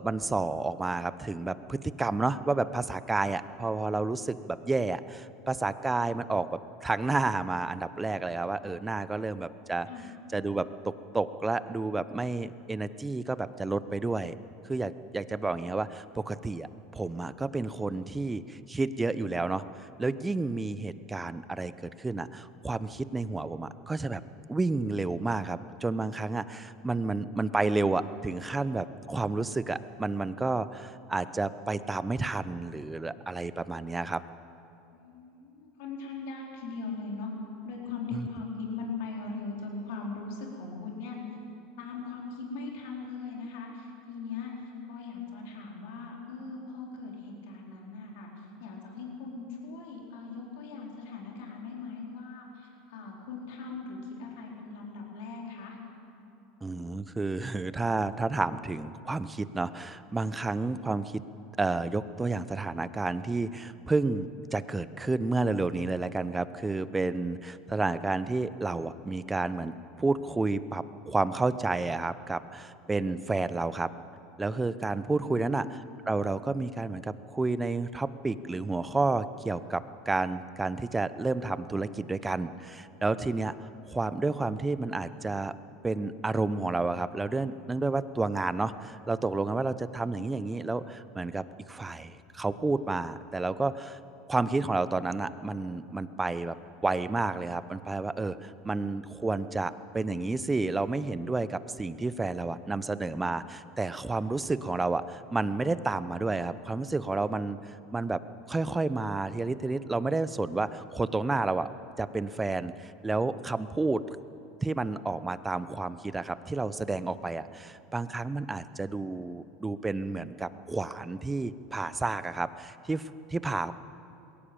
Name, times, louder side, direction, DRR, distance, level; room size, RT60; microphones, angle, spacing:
voice 1, 0.0-6.5 6.8-9.9 10.3-14.3 14.6-24.2 24.5-34.2 38.1-38.3 56.6-61.1 61.6-73.9 74.4-75.7 76.1-85.5 85.8-94.0 94.3-96.6 96.8-108.2 108.5-111.7 112.0-114.0 114.6-123.7, right 3 dB, 15° right, 14 dB, 0.8 m, -30 dB
voice 2, 9.0-10.1 34.9-37.3 37.6-41.2 41.8-55.8 75.2-75.8, left 4 dB, 70° left, -1 dB, 4.5 m, -40 dB
20.5 x 17.5 x 7.3 m, 2.8 s
hypercardioid pair, 80°, 0 cm